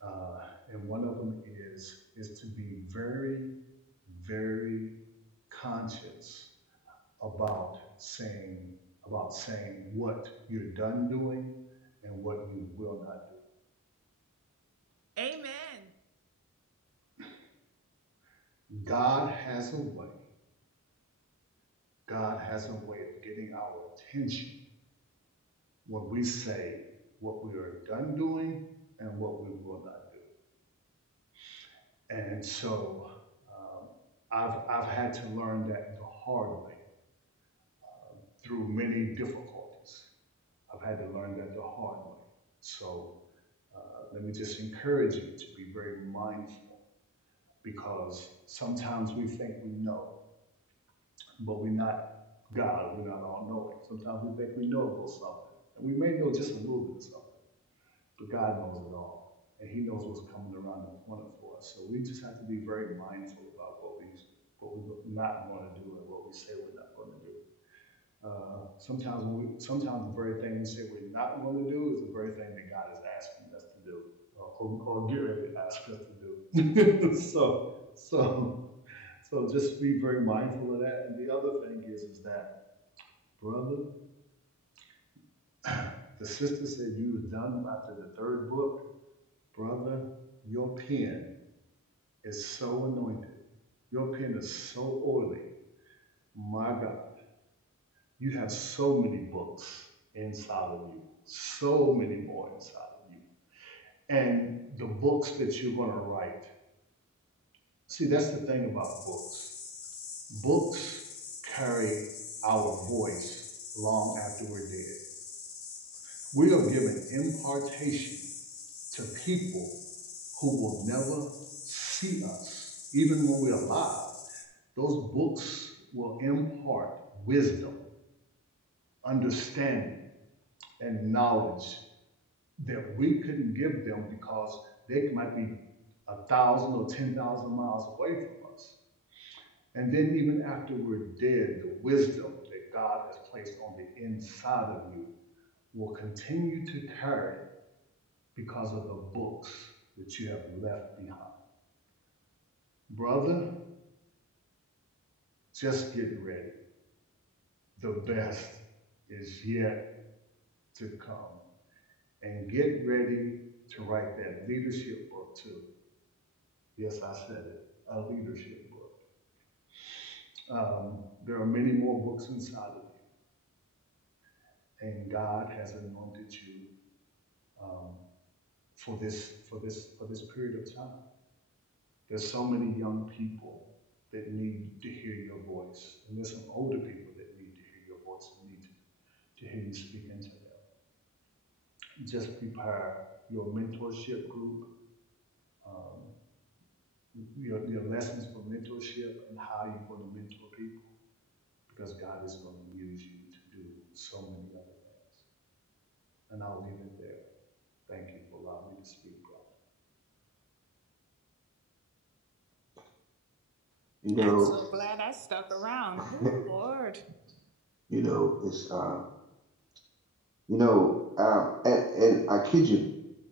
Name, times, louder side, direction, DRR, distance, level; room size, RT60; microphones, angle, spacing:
voice 1, 0.0-3.5 4.1-4.9 5.5-6.5 7.2-8.7 9.0-10.2 10.5-11.5 12.0-13.4 17.2-17.4 18.7-20.1 22.1-24.4 25.9-26.8 27.2-28.6 29.0-30.2 31.4-31.7 32.1-33.1 33.5-33.8 34.3-36.8 37.8-40.0 40.7-42.1 42.6-43.1 43.7-46.8 47.6-50.1 51.4-52.0 52.5-55.3 55.8-57.2 58.2-59.3 59.6-64.1 64.6-67.4 67.7-67.8 68.2-74.0 74.3-77.5 78.0-78.5 78.9-82.5 83.4-83.9 85.6-88.7 89.6-90.0 90.4-91.3 92.2-93.2 93.9-95.4 96.3-97.1 98.2-99.9 100.1-101.0 101.3-103.2 103.5-103.8 104.1-106.3 107.9-109.5 110.3-111.0 111.4-112.0 112.4-113.5 113.7-115.0 116.1-118.2 118.9-119.7 120.3-121.3 121.6-124.4 124.8-126.9 127.2-127.8 129.0-130.0 130.8-131.8 132.6-134.6 134.9-135.5 136.1-138.7 139.1-139.4 139.7-145.1 145.7-147.4 148.4-149.7 150.1-151.3 152.9-153.5 155.5-156.6 157.8-158.5 159.1-159.8 160.7-161.4 162.2-163.3 163.7-165.6 166.8-167.5 167.9-168.9 169.7-170.2 170.5-172.8 174.8-176.6 177.6-178.0 178.8-181.0 182.1-183.6 184.1-188.6 189.4-190.5 192.0-193.0 193.3-194.5 195.6-196.1 197.1-200.3 200.5-200.7 201.8-203.2 203.5-204.6 206.3-207.2 207.9-208.0 208.3-209.4, right 1 dB, 70° right, 3 dB, 1.5 m, -33 dB
voice 2, 15.2-15.9 214.2-217.0, right 5 dB, 90° right, 13 dB, 0.6 m, -35 dB
sound 1, 108.8-124.4, left 5 dB, 65° left, 1.5 m, -44 dB
voice 3, 214.0-214.5 216.0-216.3 217.9-219.0 220.5-222.8, right 2 dB, 20° right, 1 dB, 0.9 m, -25 dB
15.0 x 7.8 x 3.8 m, 0.93 s
head